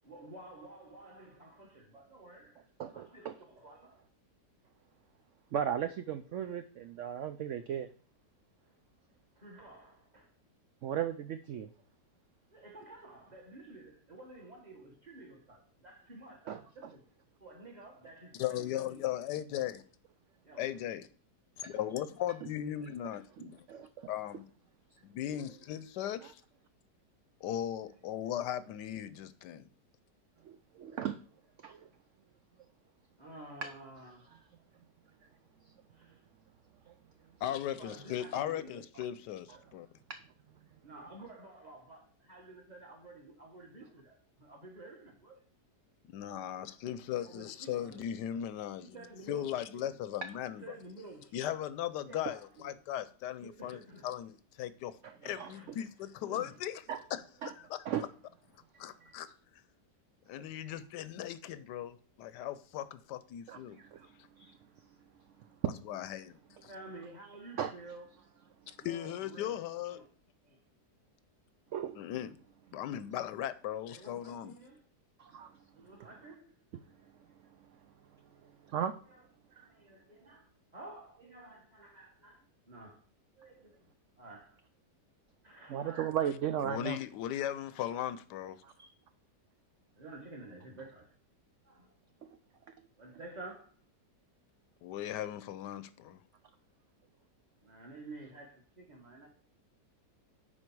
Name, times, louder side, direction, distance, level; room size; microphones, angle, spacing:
voice 1, 0.0-2.6 2.9-4.0 9.4-10.3 12.5-17.0 17.4-19.2 20.4-20.8 25.3-25.8 33.2-34.3 35.9-36.2 37.7-38.9 39.5-39.7 40.8-45.4 47.2-48.2 48.8-49.9 50.4-51.3 52.0-52.7 53.4-54.1 55.1-55.7 56.3-56.6 66.7-68.1 68.8-70.1 70.4-70.6 73.9-74.8 75.7-76.5 77.0-77.4 79.1-79.3 79.6-83.0 83.4-83.9 84.2-84.6 85.4-86.2 87.5-88.0 90.0-91.1 91.6-92.0 93.0-93.7 97.6-99.3, right 2 dB, 25° right, 1.9 m, -51 dB
voice 2, 2.8-3.3 5.5-7.9 10.8-11.7 16.5-16.6 21.6-21.7 23.7-24.1 30.5-31.2 31.6-31.8 40.1-40.2 55.0-55.5 56.9-57.0 57.4-57.5 57.9-58.1 60.6-60.7 63.5-64.1 64.4-64.5 65.6-65.7 67.6-67.7 71.7-72.0 75.2-75.5 78.7-78.9 85.7-87.0 88.6-88.9, right 9 dB, 85° right, 0.6 m, -36 dB
voice 3, 18.4-19.8 20.6-21.1 21.6-23.6 24.1-24.4 25.0-26.4 27.4-29.7 37.4-39.9 46.1-48.9 49.3-50.6 51.3-54.9 55.2-56.8 57.1-57.9 58.8-59.3 60.3-63.8 65.8-66.7 68.7-70.0 71.9-72.3 72.7-74.5 86.6-88.6 94.8-96.2, left 11 dB, 80° left, 1.2 m, -38 dB
9.8 x 4.3 x 4.6 m
omnidirectional pair, 1.8 m